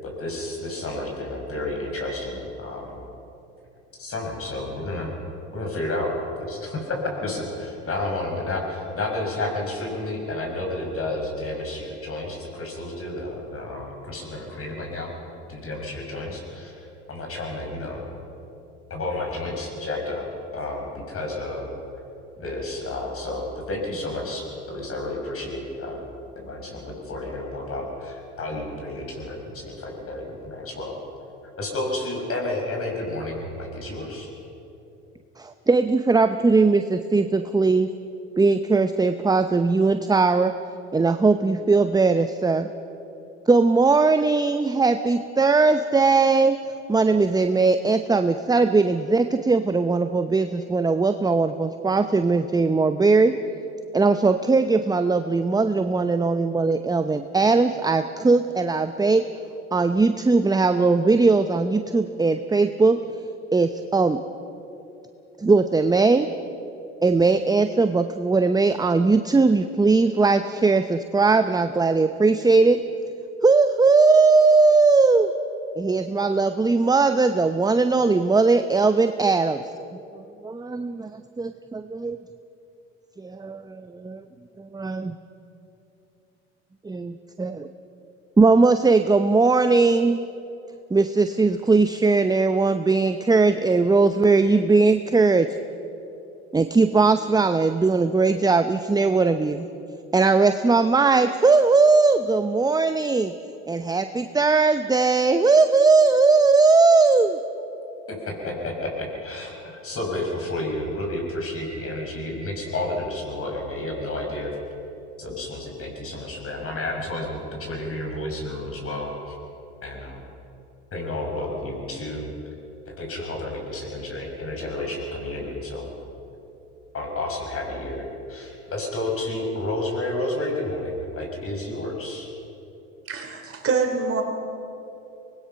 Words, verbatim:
But this this summer's been a very interesting um, summer, so we're gonna we're gonna figure it out. This is now I want to now now that it happens frequently, and I know that it does damage to your joints. The crystals do the, the um, crystals that are created right now do damage to your joints. I'm not trying to, you know, have all my joints jacked up um, because of this. Uh, so, but thank you so much. At least I really appreciate it. Uh, advice. I'm looking forward to hearing more about how you bring it to it. It seems like that as well. Let's go to M A. M A, good morning. Mike is yours. Thank you for the opportunity, Mister Cecil Cleave. Be encouraged, stay positive, you and Tyra, and I hope you feel better, sir. Good morning. Happy Thursday. My name is Aimee, and so I'm excited to be an executive for the wonderful business winner with my wonderful sponsor, Miss Jane Marberry. And I'm also a caregiver for my lovely mother, the one and only mother, Elvin Adams. I cook and I bake on YouTube, and I have little videos on YouTube and Facebook. It's um to go with Aimee, Aimee Answer, but cook with Aimee on YouTube. You please like, share, subscribe, and I gladly appreciate it. And here's my lovely mother, the one and only mother, Elvin Adams. One master commit, Sharon in Mama said, good morning, Mister Caesar Cliche, and everyone be encouraged. And Rosemary, you be encouraged. And keep on smiling and doing a great job, each and every one of you. And I rest my mic. Hoo-hoo! Good morning and happy Thursday. Hoo-hoo! So grateful for you. Really appreciate the energy. It makes all the difference in the world. You have no idea. So I just want to say thank you so much for that. Mama Adams, always enjoy to hear your voice in the room as well. And um, bring all well with you too. And thanks for helping make this intergenerational community. So an awesome happy year. Let's go to Rosemary. Rosemary, good morning. The mic is yours. Good morning.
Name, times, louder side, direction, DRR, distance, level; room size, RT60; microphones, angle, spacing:
voice 1, 0.0-2.9 4.0-5.1 5.5-6.1 6.4-15.1 15.5-18.0 18.9-20.3 20.5-21.7 22.4-26.0 26.3-31.0 31.6-34.3 108.1-108.2 108.4-114.5 115.2-119.4 119.8-120.2 120.9-122.3 122.9-125.9 126.9-128.0 128.3-132.3, left 2 dB, 40° left, 1 dB, 6.6 m, -31 dB
voice 2, 35.4-37.9 38.4-40.5 40.9-42.7 43.5-46.6 46.9-53.3 53.9-59.2 59.7-63.0 63.5-64.2 65.4-66.3 67.0-72.8 73.4-75.3 75.8-79.6 80.1-82.2 83.2-84.2 84.6-85.1 86.8-87.7 88.4-90.2 90.9-95.5 96.5-99.6 100.1-103.3 103.7-107.4, right 3 dB, 10° right, 9 dB, 0.7 m, -19 dB
voice 3, 133.1-134.2, right 5 dB, 40° right, 4 dB, 3.2 m, -25 dB
24.5 x 20.0 x 5.8 m, 2.9 s
hypercardioid pair, 75°, 36 cm